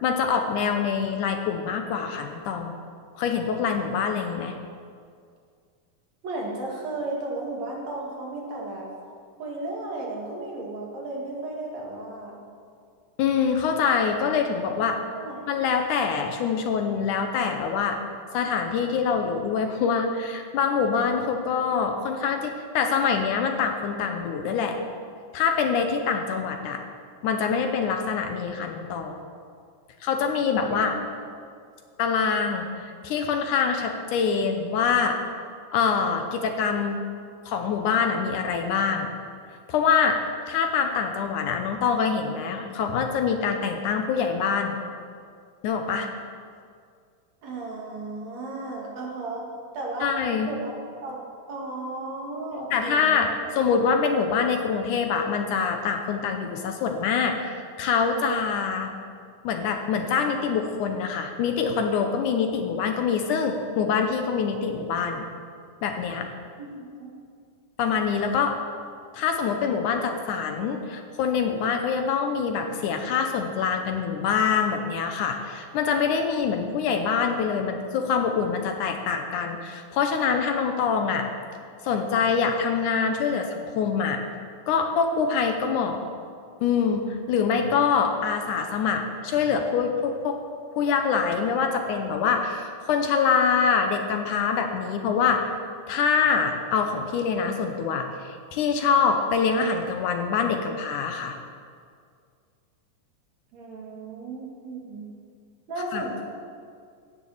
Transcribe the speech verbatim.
มันจะออกแนวในไลน์กลุ่มมากกว่าค่ะน้องตองเคยเห็นพวกไลน์หมู่บ้านอะไรอย่างนี้ไหมเหมือนจะเคยแต่ว่าหมู่บ้านตองเขาไม่แต่แบบคุยเรื่องอะไรกันก็ไม่รู้มันก็เลยไม่ค่อยได้แบบว่าอืมเข้าใจก็เลยถึงบอกว่ามันแล้วแต่ชุมชนแล้วแต่แบบว่าสถานที่ที่เราอยู่ด้วยเพราะว่าบางหมู่บ้านเขาก็ค่อนข้างที่แต่สมัยเนี้ยมันต่างคนต่างอยู่ด้วยแหละถ้าเป็นในที่ต่างจังหวัดอะมันจะไม่ได้เป็นลักษณะนี้ค่ะน้องตองเขาจะมีแบบว่าตารางที่ค่อนข้างชัดเจนว่ากิจกรรมของหมู่บ้านมีอะไรบ้างเพราะว่าถ้าตามต่างจังหวัดน้องตองเคยเห็นไหมเขาก็จะมีการแต่งตั้งผู้ใหญ่บ้านนึกออกปะอ่าอ๋อแต่ว่าใช่อ๋อแต่ถ้าสมมุติว่าเป็นหมู่บ้านในกรุงเทพอะมันจะต่างคนต่างอยู่ซะส่วนมากเขาจะเหมือนแบบเหมือนจ้างนิติบุคคลนะคะนิติคอนโดก็มีนิติหมู่บ้านก็มีซึ่งหมู่บ้านพี่ก็มีนิติหมู่บ้านแบบเนี้ยประมาณนี้แล้วก็ถ้าสมมติเป็นหมู่บ้านจัดสรรคนในหมู่บ้านก็จะต้องมีแบบเสียค่าส่วนกลางกันอยู่บ้างแบบนี้ค่ะมันจะไม่ได้มีเหมือนผู้ใหญ่บ้านไปเลยมันคือความอบอุ่นมันจะแตกต่างกันเพราะฉะนั้นถ้าน้องตองอ่ะสนใจอยากทำงานช่วยเหลือสังคมอ่ะก็พวกกู้ภัยก็เหมาะอืมหรือไม่ก็อาสาสมัครช่วยเหลือผู้ผู้ผู้ผู้ยากไร้ไม่ว่าจะเป็นแบบว่าคนชราเด็กกำพร้าแบบนี้เพราะว่าถ้าเอาของพี่เลยนะส่วนตัวพี่ชอบไปเลี้ยงอาหารกลางวันบ้านเด็กกำพร้าค่ะอืมน่าสนใจ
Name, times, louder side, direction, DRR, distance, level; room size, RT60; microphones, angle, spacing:
voice 1, 0.0-2.7 3.2-4.6 13.2-15.0 15.5-18.0 18.3-24.8 25.3-26.8 27.2-29.2 30.0-30.9 32.0-35.2 35.7-37.0 37.5-39.1 39.5-44.8 45.6-46.1 50.0-50.5 52.7-53.3 53.6-58.9 59.4-65.2 65.8-66.3 67.8-68.6 69.1-81.3 81.8-84.2 84.7-86.0 86.6-90.4 90.8-95.5 95.9-101.4 105.9-106.0, left 6 dB, 75° left, 5 dB, 2.2 m, -25 dB
voice 2, 6.2-8.9 9.4-12.4 15.1-15.5 31.1-31.2 47.4-49.5 49.7-50.2 50.4-50.8 51.0-53.3 53.6-53.9 66.6-67.2 103.5-105.1 105.7-106.2, right 2 dB, 55° right, -2 dB, 3.2 m, -34 dB
16.0 x 6.9 x 7.3 m, 2.2 s
omnidirectional pair, 3.9 m